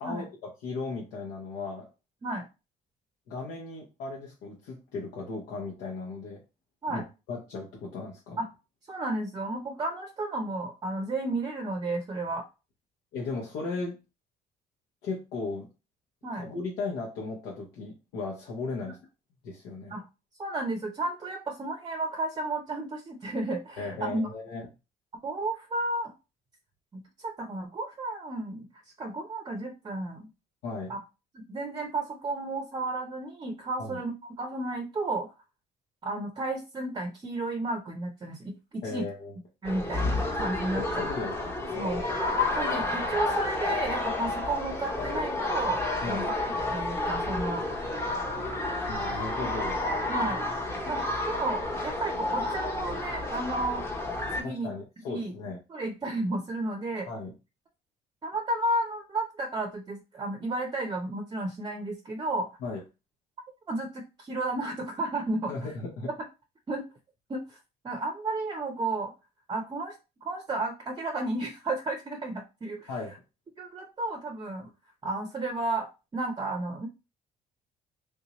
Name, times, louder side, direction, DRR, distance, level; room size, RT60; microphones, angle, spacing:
voice 1, 0.0-1.9 3.3-6.4 6.9-7.0 7.3-8.4 13.1-14.0 15.0-15.7 16.3-19.0 19.4-20.0 23.8-24.7 30.6-30.9 33.8-34.0 38.8-39.4 40.7-41.4 46.0-46.3 48.9-49.8 54.4-55.6 57.0-57.3 62.6-62.8 65.5-66.1 72.9-73.2, left 3 dB, 90° left, -2 dB, 1.0 m, -36 dB
voice 2, 8.9-12.4 16.2-16.5 19.9-20.1 20.4-24.3 25.2-26.1 26.9-28.7 29.0-30.3 30.9-31.0 31.3-35.3 36.0-39.1 39.6-40.9 41.8-42.0 42.5-47.6 49.4-49.5 50.1-50.4 50.8-53.8 54.3-54.7 55.1-55.3 55.7-57.1 58.2-62.5 63.7-65.7 66.7-66.8 67.3-67.6 67.8-69.1 69.5-70.0 70.2-73.0 73.6-74.7 75.0-76.9, right 2 dB, 25° right, 4 dB, 0.6 m, -32 dB
sound 1, 39.6-54.4, left 2 dB, 15° left, 0.8 m, -30 dB
3.4 x 2.8 x 2.9 m, 0.28 s
cardioid pair, 110°, 17 cm